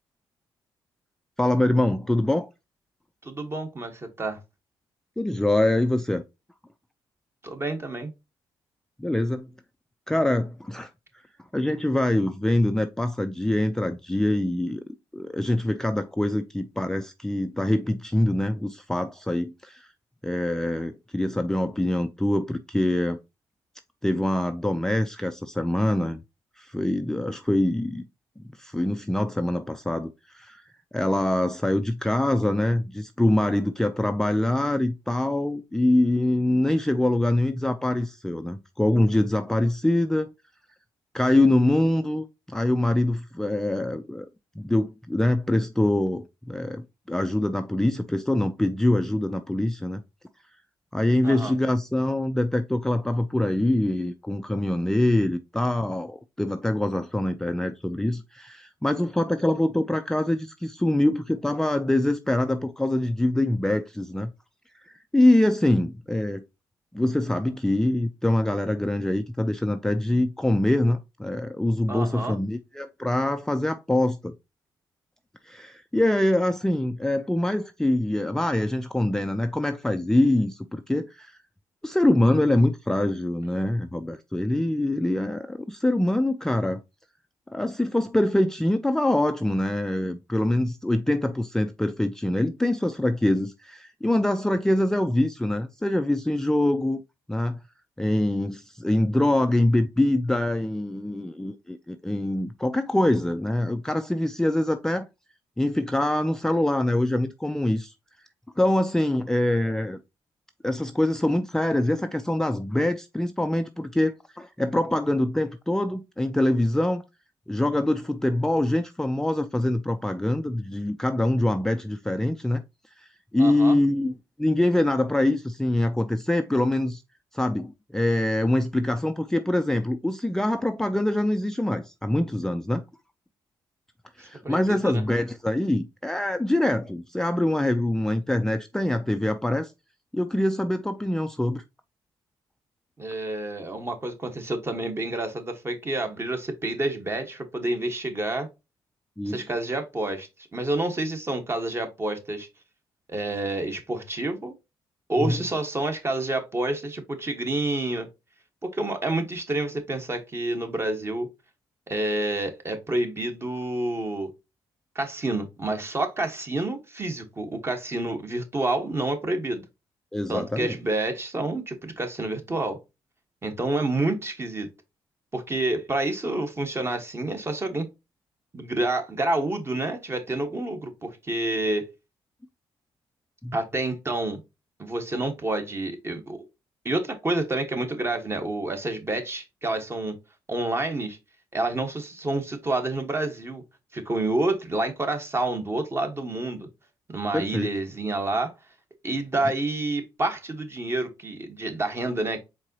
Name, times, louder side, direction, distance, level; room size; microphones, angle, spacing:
voice 1, 1.4-2.5 5.2-6.2 9.0-9.5 10.1-10.9 11.5-14.8 15.1-19.9 20.2-23.2 24.0-26.2 26.6-28.1 28.5-30.6 30.9-40.3 41.1-44.3 44.6-50.0 50.9-64.3 64.9-66.4 66.9-74.3 75.4-81.4 81.8-86.8 87.5-97.0 97.3-97.6 98.0-105.1 105.6-107.9 108.6-110.0 110.6-117.0 117.5-122.6 123.0-123.1 123.3-127.0 127.3-132.8 134.2-139.7 140.1-141.6 149.2-149.5 155.2-155.4 170.1-170.8 183.4-183.5 197.3-197.7, left 1 dB, 5° left, 0.4 m, -24 dB
voice 2, 3.2-4.4 7.4-8.1 51.2-51.5 71.9-72.4 123.4-123.8 134.2-135.0 143.0-148.5 149.3-152.5 153.1-154.5 155.1-158.1 158.6-161.3 161.9-164.3 164.9-169.6 170.3-172.8 173.4-174.7 175.3-177.8 178.5-181.9 183.5-184.4 184.8-186.4 186.8-190.2 190.5-191.2 191.5-193.6 193.9-196.7 197.1-198.5 199.0-202.4, right 2 dB, 30° right, 1.3 m, -28 dB
4.5 x 3.8 x 2.8 m
cardioid pair, 75°, 9 cm